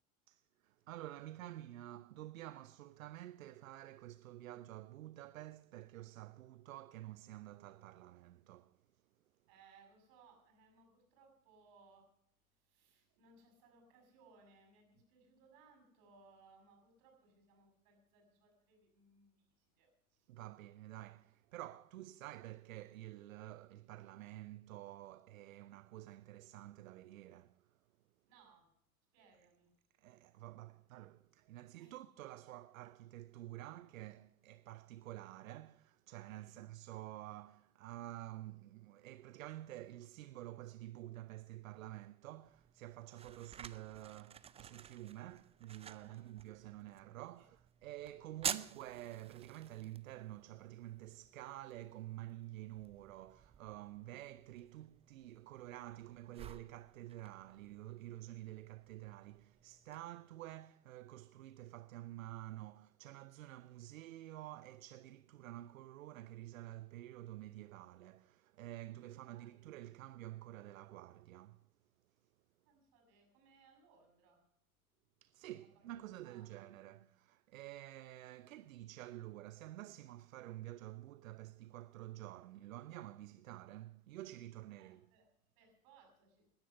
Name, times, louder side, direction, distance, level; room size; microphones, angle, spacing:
voice 1, 0.3-8.8 20.3-27.8 30.0-71.7 75.2-85.1, right 15 dB, 70° right, 0.6 m, -50 dB
voice 2, 9.5-12.0 12.6-19.9 28.2-28.7 29.1-29.7 31.8-31.9 36.3-36.6 45.9-46.3 46.8-46.9 47.4-47.5 48.1-48.2 55.8-56.2 69.0-69.7 72.6-74.4 75.7-75.8 76.2-76.9 84.8-85.3 85.5-86.4, right 4 dB, 55° right, 6.4 m, -66 dB
sound 1, 42.4-60.0, right 8 dB, 15° right, 0.5 m, -51 dB
19.5 x 10.0 x 5.5 m
figure-of-eight pair, 80°, 42 cm